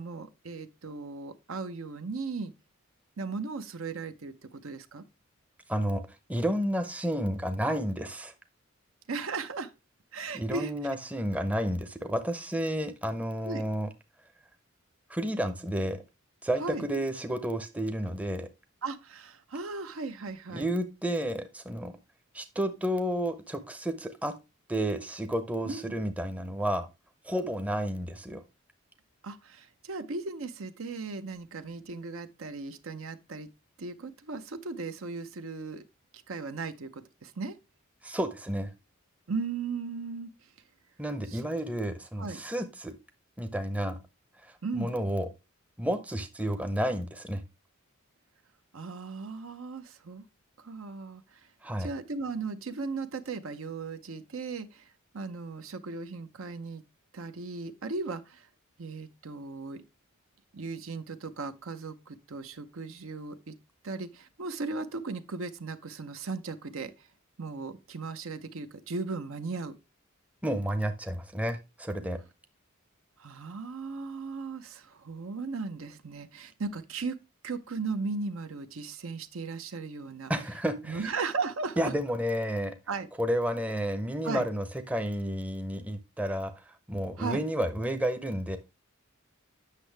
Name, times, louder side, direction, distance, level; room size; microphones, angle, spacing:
voice 1, 0.0-2.5 3.2-5.0 9.1-9.7 10.1-10.7 13.4-13.6 16.6-16.9 18.8-20.7 25.6-25.8 29.2-33.5 33.8-35.8 36.3-37.5 39.3-40.3 41.3-41.4 42.2-42.4 44.6-44.9 48.7-50.2 50.6-51.4 51.8-56.8 57.1-58.5 58.8-59.8 60.5-63.6 63.8-67.1 67.4-69.7 73.2-77.2 77.4-80.3 80.9-81.9 82.9-83.1 84.2-84.5 87.2-87.4, right 4 dB, 70° right, 0.7 m, -37 dB
voice 2, 5.7-6.0 6.3-8.3 10.3-13.9 15.1-16.0 16.4-18.5 20.5-21.9 22.3-24.3 24.7-26.9 27.2-28.4 38.0-38.7 41.0-43.0 43.4-44.0 44.4-45.3 45.8-47.4 51.6-51.9 70.4-72.2 80.3-81.1 81.8-82.7 83.2-88.6, equal, 5° right, 0.6 m, -31 dB
8.3 x 6.3 x 3.3 m
head